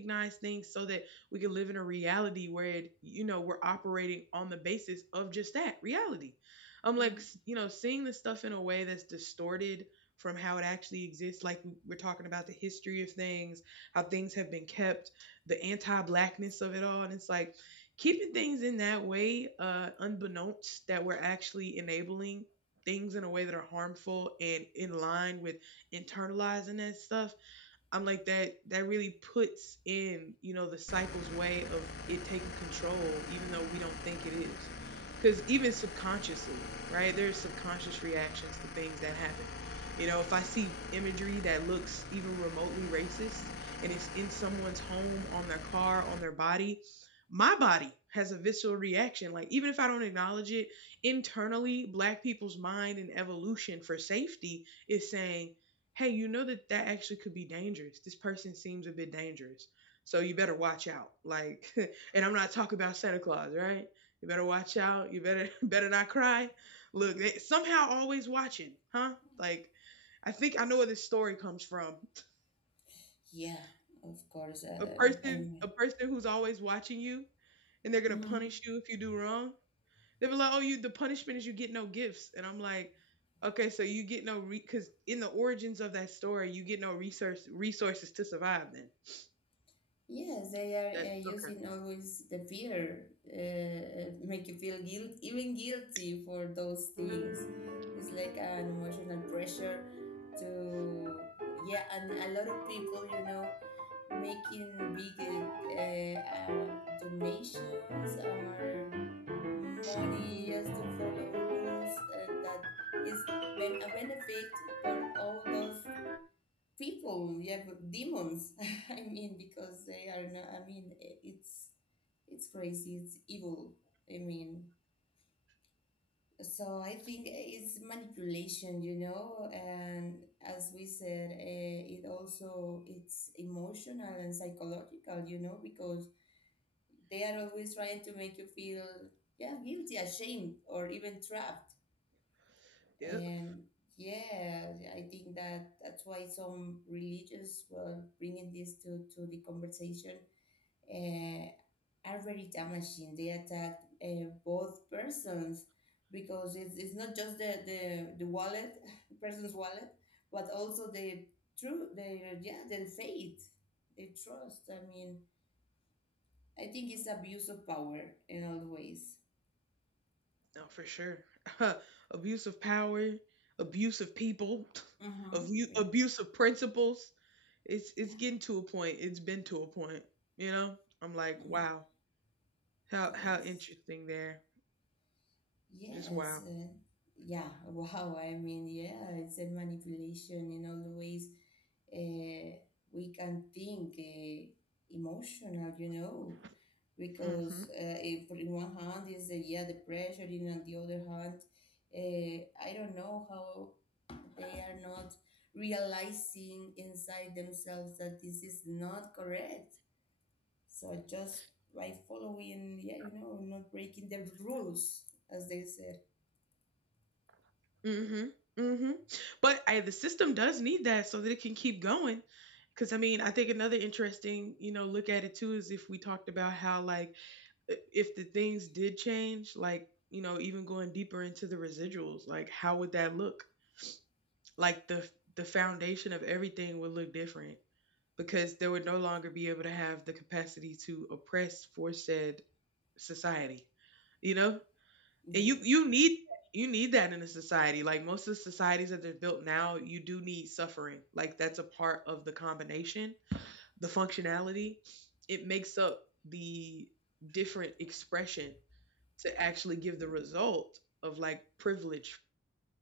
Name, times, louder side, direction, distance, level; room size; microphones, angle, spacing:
voice 1, 0.0-9.8 10.2-22.4 22.9-55.5 56.0-59.5 60.1-63.9 64.2-72.0 74.8-77.2 77.8-79.5 80.2-82.9 83.4-89.2 90.9-91.5 109.8-109.9 143.0-143.2 170.5-171.2 171.5-173.2 173.6-174.9 175.3-177.1 177.7-180.0 180.4-180.8 181.0-181.8 182.9-184.4 185.9-186.4 197.2-197.6 217.8-218.3 218.6-229.8 230.1-233.3 233.8-234.0 234.6-235.1 235.4-237.6 238.2-242.4 243.0-243.6 244.2-244.6 245.3-255.9 256.2-256.9 257.2-258.5 259.2-260.6 261.0-262.2, right 3 dB, 65° right, 1.1 m, -35 dB
voice 2, 6.9-7.2 69.2-69.4 72.9-75.7 78.1-78.6 79.0-79.1 87.2-87.3 90.1-100.1 100.4-108.9 109.5-112.7 113.0-115.9 116.8-121.7 122.3-123.7 124.1-124.7 126.4-136.1 137.0-139.1 139.4-141.7 143.0-143.7 144.0-150.3 150.8-151.6 152.0-155.6 156.1-161.3 161.6-163.5 164.0-165.2 166.6-169.1 175.0-175.9 178.0-178.2 181.3-181.7 183.1-183.6 185.7-186.8 187.2-191.6 191.9-192.6 192.9-194.5 194.9-196.4 197.0-203.7 204.1-209.7 210.8-211.4 211.7-215.0 215.3-216.0 245.2-245.7, left 2 dB, 25° left, 1.3 m, -43 dB
sound 1, 30.9-46.2, left 3 dB, 50° left, 1.2 m, -43 dB
sound 2, 97.0-116.2, right 1 dB, 35° right, 2.0 m, -41 dB
8.2 x 7.2 x 8.1 m
head